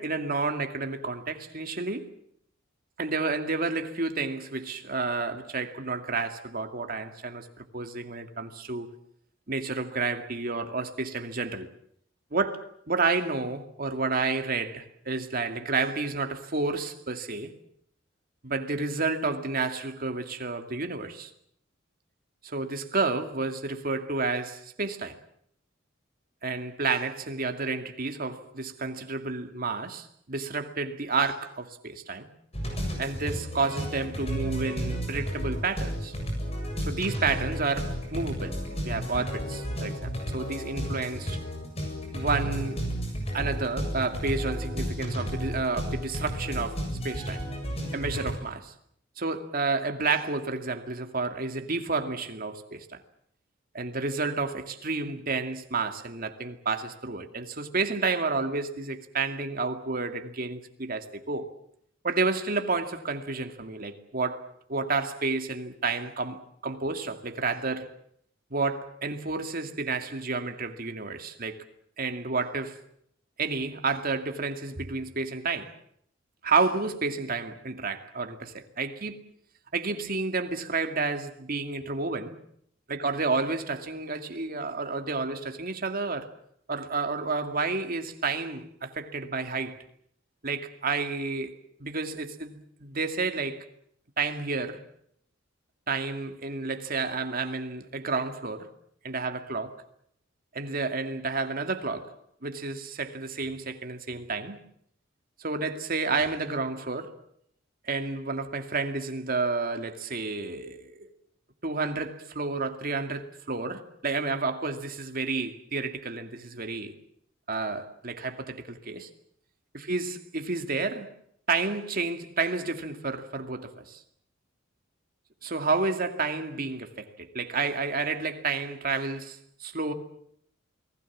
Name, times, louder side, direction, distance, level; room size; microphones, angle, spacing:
voice 1, 0.0-2.1 3.0-8.9 9.5-11.7 12.3-17.5 18.4-21.3 22.4-25.2 26.4-32.3 33.0-36.1 36.8-41.4 42.1-42.8 43.3-47.4 47.9-48.7 49.2-53.0 53.7-61.5 62.0-67.9 68.5-71.6 72.0-72.8 73.4-75.7 76.4-79.2 79.7-82.4 82.9-86.3 86.7-89.8 90.4-91.5 91.8-93.7 94.2-94.8 95.9-98.7 99.0-99.8 100.5-102.1 102.4-104.6 105.4-107.2 107.9-111.1 111.6-116.9 117.5-119.1 119.7-121.1 121.5-124.0 125.4-129.9, right 4 dB, 45° right, 2.2 m, -30 dB
sound 1, 32.5-48.4, equal, 30° left, 7.5 m, -32 dB
29.0 x 20.0 x 7.4 m
head